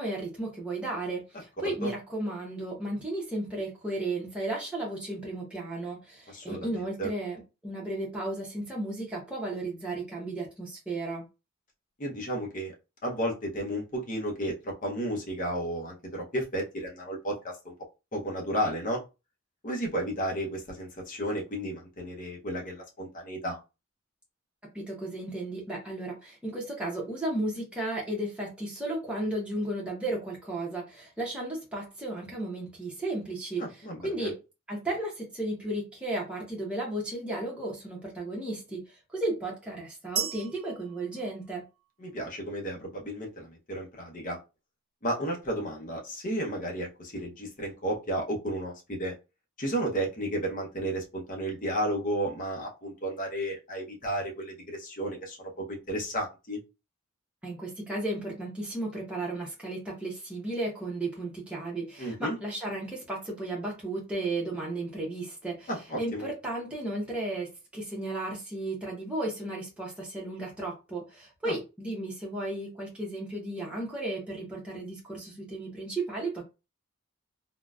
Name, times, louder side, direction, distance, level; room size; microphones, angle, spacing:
voice 1, 0.0-11.3 24.7-33.7 34.0-34.4 34.7-41.7 57.4-65.7 66.0-76.4, right 2 dB, 5° right, 0.8 m, -34 dB
voice 2, 6.3-6.7 7.0-7.1 12.0-12.7 13.0-17.7 18.1-19.0 19.6-23.6 33.6-34.3 42.0-44.4 45.0-49.1 49.6-56.6 62.0-62.4 65.7-66.3 71.4-71.6, right 1 dB, 35° left, 0.8 m, -33 dB
sound 1, 40.2-42.1, right 9 dB, 65° right, 0.4 m, -36 dB
3.8 x 2.2 x 2.4 m
head